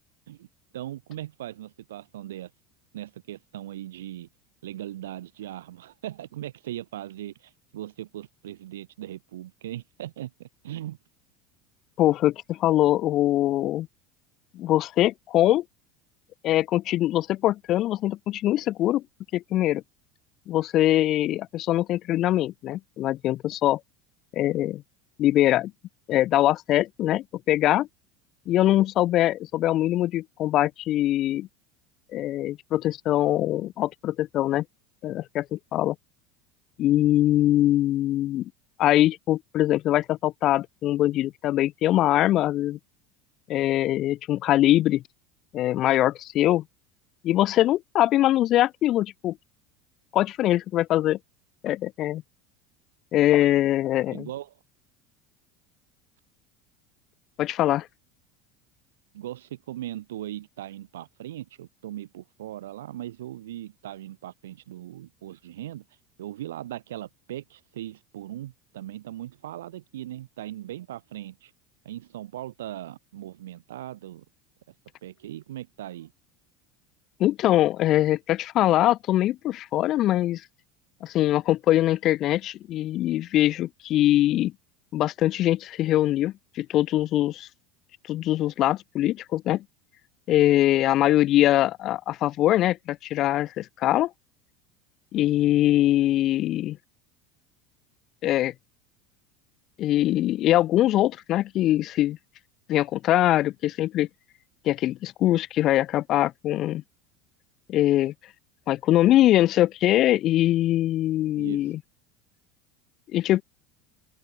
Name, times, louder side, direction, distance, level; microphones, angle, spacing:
voice 1, 0.7-2.5 2.9-4.3 4.6-11.0 54.1-54.6 59.1-65.8 66.2-71.5 71.8-74.2 75.0-76.1 91.0-91.1 111.2-111.7, right 13 dB, 80° right, 4.5 m, -39 dB
voice 2, 12.0-13.9 14.5-15.6 16.4-19.0 19.3-19.8 20.5-23.8 24.3-24.8 25.2-25.7 26.1-27.9 28.5-31.5 32.1-34.6 35.0-35.9 36.8-38.5 38.8-42.8 43.5-45.0 45.5-46.6 47.2-49.4 50.1-51.2 51.6-52.2 53.1-54.3 57.4-57.9 77.2-80.4 81.0-84.5 84.9-87.5 88.1-89.6 90.3-94.1 95.1-96.8 98.2-98.5 99.8-102.2 102.7-104.1 104.6-106.8 107.7-108.1 108.7-111.8 113.1-113.4, left 14 dB, 50° left, 0.7 m, -22 dB
hypercardioid pair, 80°, 0 cm